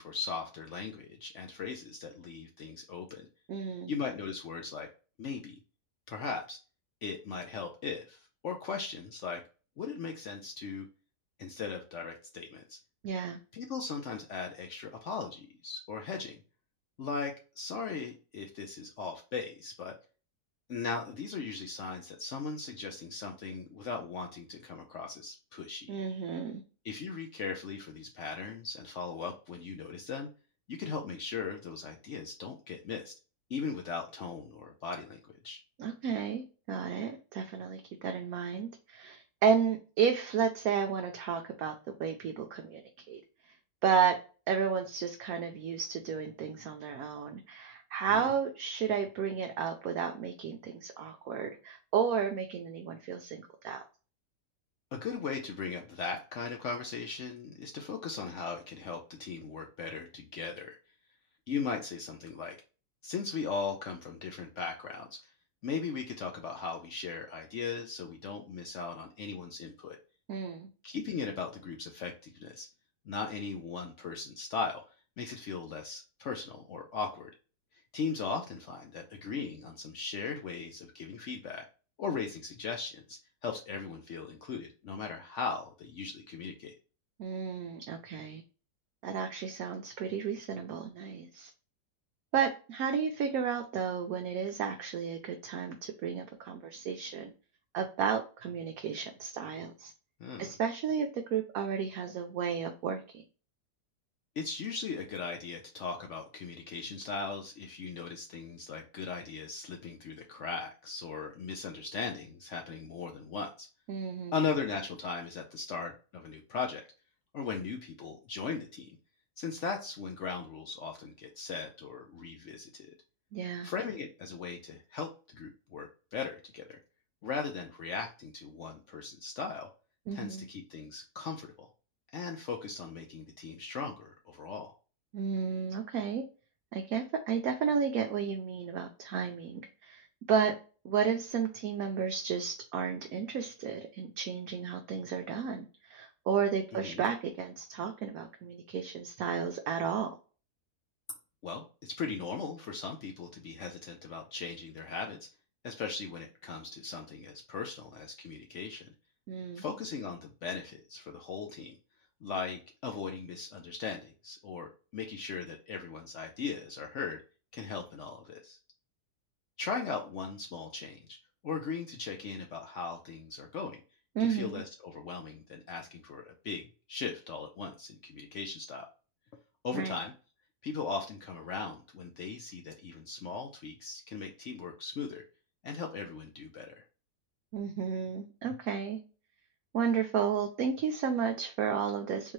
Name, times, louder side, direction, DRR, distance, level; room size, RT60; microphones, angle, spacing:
voice 1, 0.0-3.3 3.9-4.9 5.2-5.6 6.1-6.6 7.0-9.4 9.8-10.9 11.4-12.8 13.5-16.4 17.0-19.9 20.7-26.0 26.8-30.3 30.7-33.1 33.5-35.2 35.4-35.6 48.1-48.3 54.9-60.8 61.5-62.6 63.0-65.3 65.6-70.0 70.8-72.7 73.1-74.8 75.2-77.3 77.9-81.7 82.0-86.7 100.2-100.5 104.4-113.7 114.3-116.8 117.3-119.0 119.4-122.9 123.6-126.8 127.2-129.7 130.1-131.7 132.1-134.7 146.8-147.0 151.4-155.3 155.6-158.9 159.5-161.8 162.2-167.2 167.5-168.6 169.6-171.2 171.4-173.8 174.2-178.9 179.6-180.1 180.6-185.2 185.6-186.8, left 5 dB, 70° left, 3 dB, 0.7 m, -38 dB
voice 2, 3.5-3.9 13.0-13.4 25.9-26.6 35.8-41.7 42.0-43.2 43.8-44.2 44.5-53.8 70.3-70.7 87.2-88.4 89.0-91.5 92.3-97.3 97.7-99.9 100.4-103.2 113.9-114.4 123.3-123.7 130.1-130.5 135.1-136.2 136.7-140.5 140.8-150.1 159.3-159.6 174.2-174.6 179.7-180.0 187.5-189.0 189.7-192.3, right 7 dB, 70° right, 4 dB, 0.9 m, -32 dB
3.8 x 2.7 x 3.0 m, 0.35 s
omnidirectional pair, 1.7 m